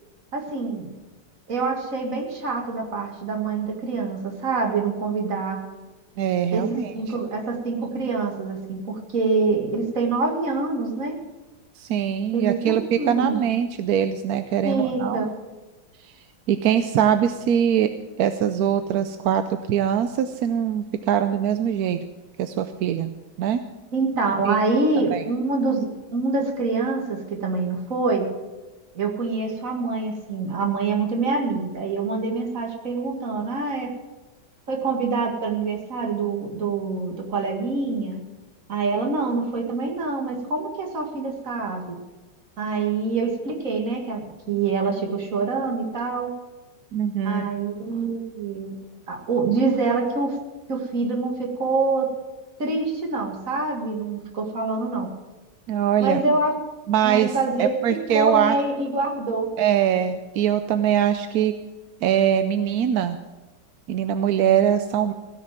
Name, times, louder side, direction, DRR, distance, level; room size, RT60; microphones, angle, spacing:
voice 1, 0.3-0.9 1.5-5.6 6.5-11.2 12.3-13.4 14.6-15.3 23.9-28.3 28.9-33.9 34.7-38.2 38.7-42.0 42.6-46.3 47.2-48.7 49.1-50.4 50.7-52.1 52.6-55.1 56.0-56.5 57.0-57.7 58.1-59.5, right 3 dB, 45° right, 1 dB, 2.3 m, -25 dB
voice 2, 6.2-6.9 11.7-15.3 16.0-16.1 16.5-17.9 18.2-22.0 22.4-23.6 24.4-24.6 25.1-25.2 46.9-47.4 55.7-56.2 56.9-57.3 57.6-58.6 59.6-61.5 62.0-63.2 63.9-65.1, right 9 dB, 70° right, 10 dB, 1.0 m, -22 dB
16.5 x 6.6 x 8.9 m, 1.2 s
omnidirectional pair, 1.9 m